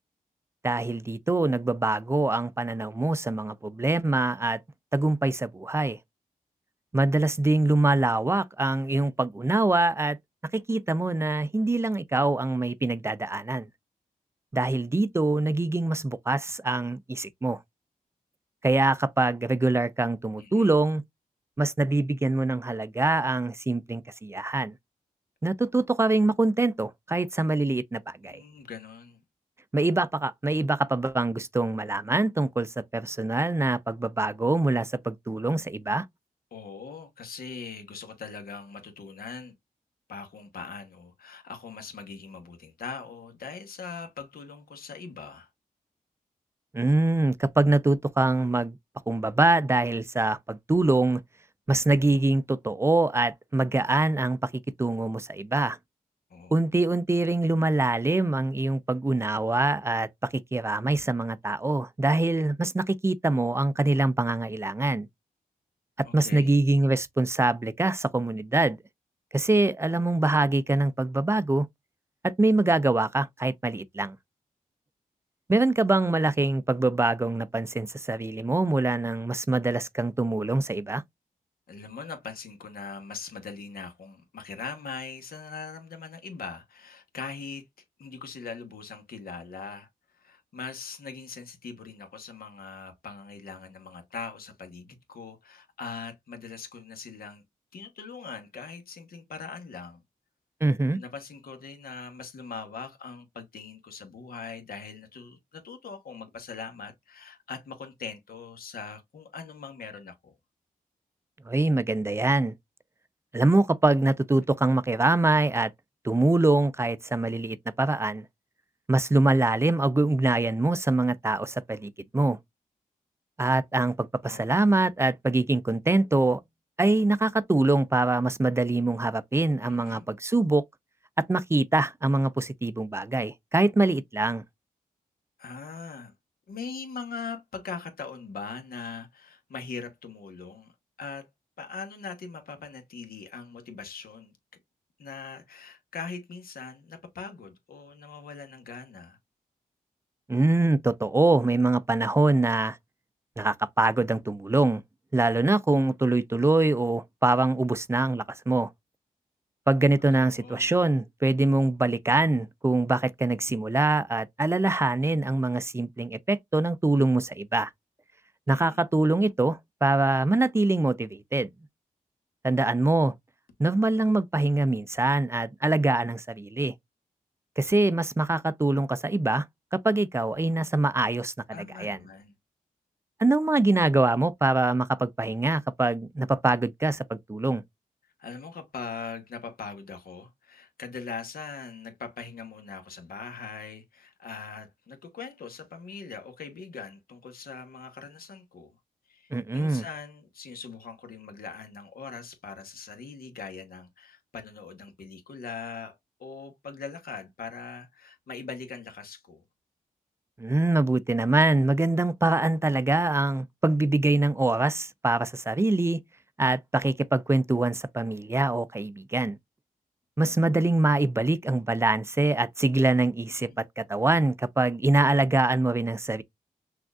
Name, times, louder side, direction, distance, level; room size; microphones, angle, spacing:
voice 1, 0.6-4.6 4.9-6.0 6.9-10.2 10.5-13.7 14.5-17.6 18.6-21.0 21.6-24.7 25.4-28.4 29.7-36.0 46.7-48.8 49.1-51.2 51.7-55.8 56.5-65.1 66.0-68.8 69.3-71.7 72.2-74.2 75.5-81.0 100.6-101.0 111.5-112.5 113.3-115.7 116.0-118.2 118.9-122.4 123.4-126.4 126.8-130.6 131.2-134.4 150.3-152.8 153.4-154.8 155.1-158.7 159.7-167.7 168.5-171.5 172.4-173.1 173.6-176.7 177.6-179.5 179.7-182.0 183.2-187.6 199.3-199.9 210.4-216.0 216.4-219.4 220.2-226.2, right 2 dB, 15° right, 0.4 m, -24 dB
voice 2, 20.4-20.7 28.2-29.2 36.5-39.5 40.1-45.5 56.3-56.5 66.0-66.5 81.7-87.6 88.0-89.9 90.2-97.4 97.7-100.0 100.9-110.3 124.2-124.4 129.6-130.1 135.4-136.1 136.5-140.7 141.0-141.3 141.6-144.3 145.0-149.2 160.1-160.7 168.5-168.8 181.5-182.3 188.2-198.7 199.1-209.4 223.4-223.6, left 5 dB, 80° left, 1.1 m, -41 dB
6.0 x 2.5 x 2.3 m
cardioid pair, 75°, 15 cm